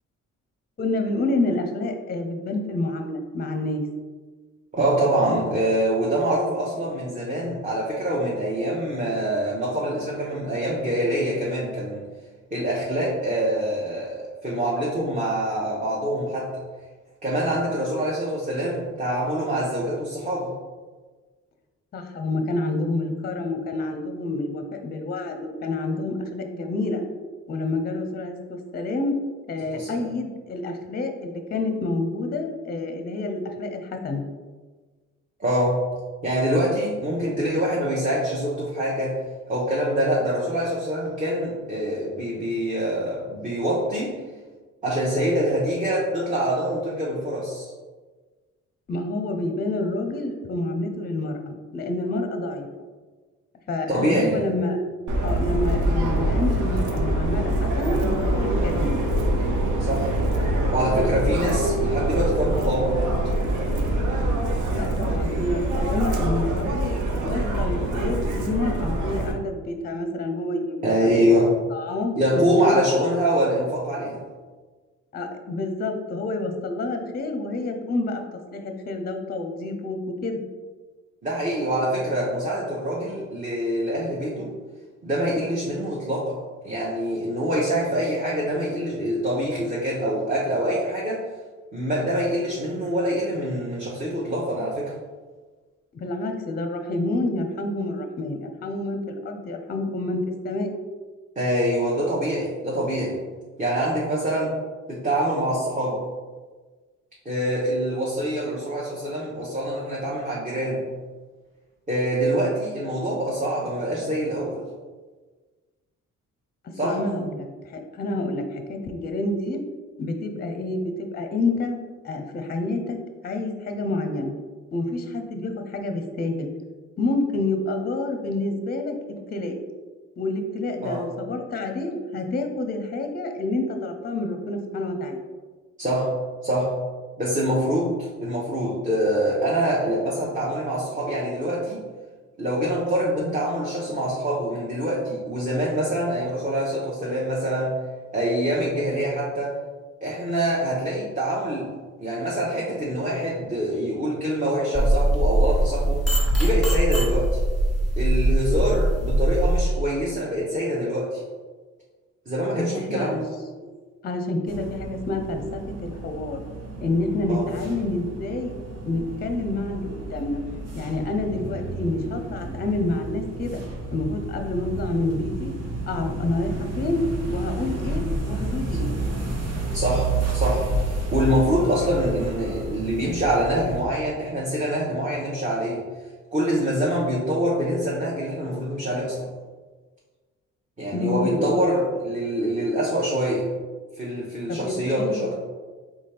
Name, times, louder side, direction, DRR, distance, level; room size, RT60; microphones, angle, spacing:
voice 1, 0.8-3.8 21.9-27.0 27.5-29.1 29.5-34.2 48.9-52.7 53.7-54.8 55.2-58.9 64.7-71.1 71.7-72.8 75.1-78.2 78.5-80.4 95.9-100.7 116.6-119.6 120.0-123.0 123.2-124.3 124.7-126.5 127.0-129.0 129.3-129.5 130.2-135.2 162.6-163.2 164.0-166.4 166.8-168.5 168.9-170.4 170.7-173.6 173.9-175.5 175.9-177.0 177.3-178.9 190.9-191.6 194.5-195.3, left 2 dB, 30° left, 5 dB, 0.6 m, -28 dB
voice 2, 4.7-12.0 12.5-16.6 17.2-20.5 29.6-30.0 35.4-35.8 36.2-39.2 39.5-44.2 44.8-47.7 53.9-54.4 59.8-60.1 60.7-63.1 65.2-65.3 70.8-71.6 72.2-74.2 81.2-84.5 85.0-86.4 86.6-91.2 91.7-94.9 101.4-103.2 103.6-104.5 104.9-106.1 107.2-110.9 111.9-114.6 116.7-117.0 130.8-131.1 135.8-136.1 136.4-136.8 137.2-141.8 142.4-147.8 148.1-149.5 150.0-151.7 152.0-156.0 156.4-157.4 158.0-161.2 162.3-163.2 167.3-167.5 179.7-185.8 186.3-189.3 190.8-193.5 194.0-195.3, equal, 25° right, -5 dB, 1.0 m, -25 dB
Subway metro underground, 55.1-69.3, right 1 dB, 80° right, 0.8 m, -24 dB
sound 1, 154.7-159.6, right 1 dB, ahead, 1.4 m, -21 dB
sound 2, 164.5-183.8, right 2 dB, 55° right, 1.0 m, -31 dB
4.1 x 3.5 x 3.3 m, 1.4 s
cardioid pair, 90°, 30 cm